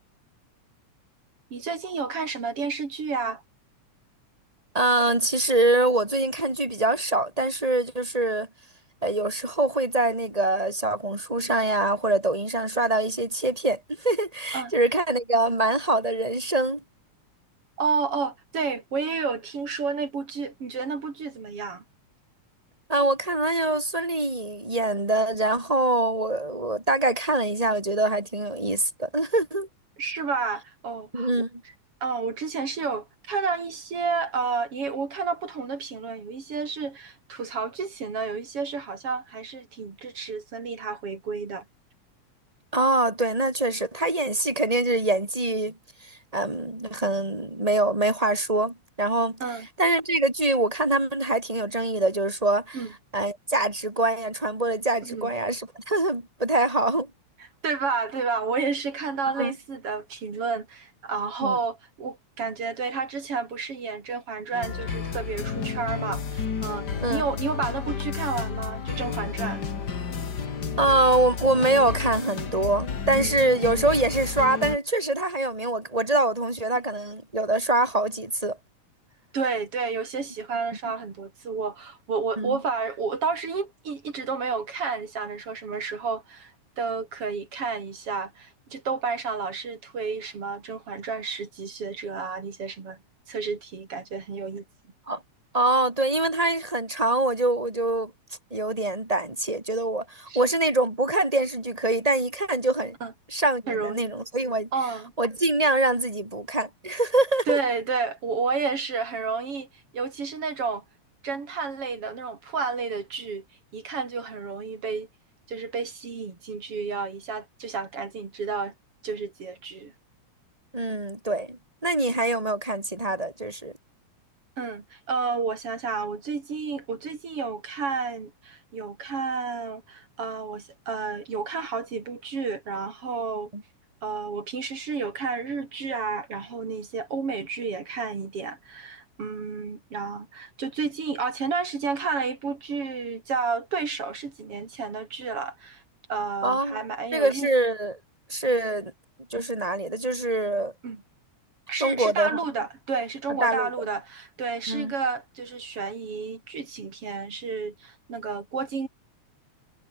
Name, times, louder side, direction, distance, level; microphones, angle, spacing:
voice 1, 1.5-3.4 14.5-14.7 17.8-21.8 30.0-31.3 32.0-41.7 49.4-49.7 52.7-52.9 55.1-55.3 57.6-69.7 79.3-93.0 93.3-94.6 100.3-100.4 103.0-103.1 103.7-104.0 104.7-105.1 107.5-109.7 109.9-110.8 111.2-113.4 113.7-115.1 115.5-118.7 119.0-119.9 124.6-133.5 134.0-145.8 146.1-147.5 150.8-151.0 151.7-158.9, right 5 dB, 50° right, 4.0 m, -31 dB
voice 2, 4.7-8.5 9.0-16.8 22.9-29.7 31.1-31.6 42.7-49.4 49.8-52.8 53.1-57.1 59.4-59.5 61.4-61.6 67.0-67.2 70.8-78.6 80.8-80.9 82.4-82.6 95.1-95.2 95.5-98.1 98.5-103.0 103.3-104.7 105.2-107.6 120.7-123.7 133.5-133.6 146.4-146.8 147.1-148.0 148.3-148.9 149.3-150.7 151.8-152.4 153.3-153.7 154.7-154.9, right 2 dB, 10° right, 4.9 m, -24 dB
sound 1, 64.5-74.8, left 6 dB, 35° left, 2.3 m, -31 dB
omnidirectional pair, 3.4 m